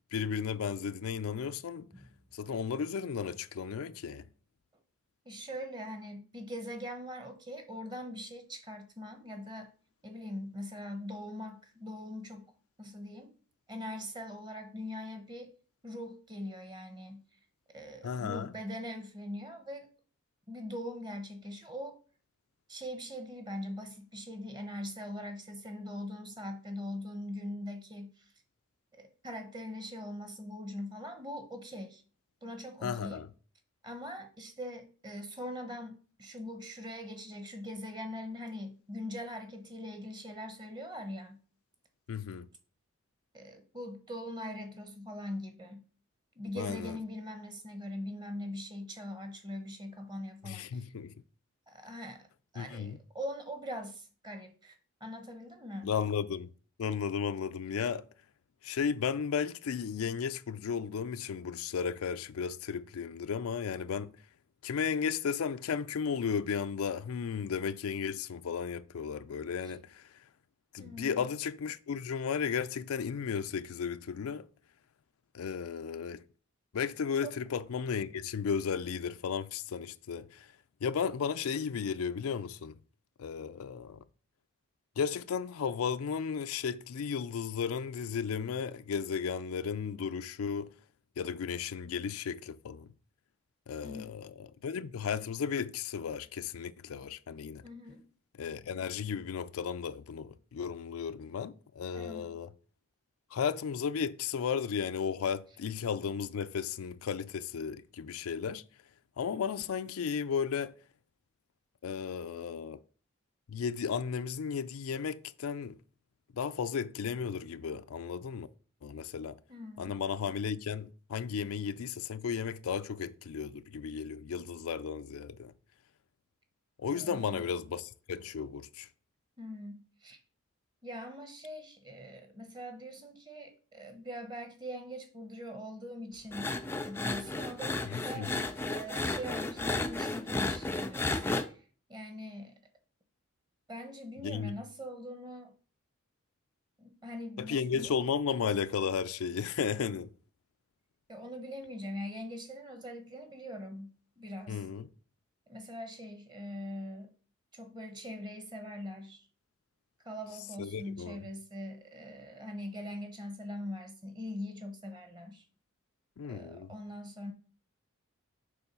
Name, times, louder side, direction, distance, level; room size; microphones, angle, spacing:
voice 1, 0.1-1.9 2.3-4.3 18.0-18.5 32.8-33.3 42.1-42.5 46.6-47.0 50.4-51.1 52.6-53.0 55.8-56.5 56.8-58.1 58.6-64.1 64.6-70.1 70.7-74.5 75.3-76.2 76.7-80.5 80.8-82.8 83.2-84.0 85.0-90.7 91.2-92.9 93.7-97.6 98.4-102.5 103.3-108.6 109.2-110.7 111.8-112.8 113.5-115.8 116.3-118.5 118.8-119.4 119.8-125.5 126.8-128.9 137.8-138.4 144.2-144.6 147.4-150.1 154.5-154.9 160.6-161.2 166.2-166.7, left 6 dB, 85° left, 0.4 m, -34 dB
voice 2, 5.2-9.7 10.0-12.5 12.8-13.3 13.7-15.5 15.8-17.2 17.7-19.9 20.5-22.0 22.7-28.2 29.0-32.0 32.4-33.2 33.8-41.4 43.3-45.8 46.4-50.9 51.7-52.3 52.5-55.9 69.7-69.8 70.8-71.3 77.2-77.3 93.8-94.2 97.6-98.0 101.9-102.3 119.5-120.0 126.9-127.4 129.4-130.2 130.8-136.5 136.8-138.3 138.6-141.6 141.9-142.5 143.7-145.5 146.8-147.9 151.1-154.6 155.5-157.1 157.5-159.3 160.0-165.4 166.3-167.3, left 1 dB, 20° right, 0.9 m, -42 dB
sound 1, 136.3-141.4, left 2 dB, 10° left, 0.3 m, -33 dB
7.0 x 3.8 x 5.5 m
head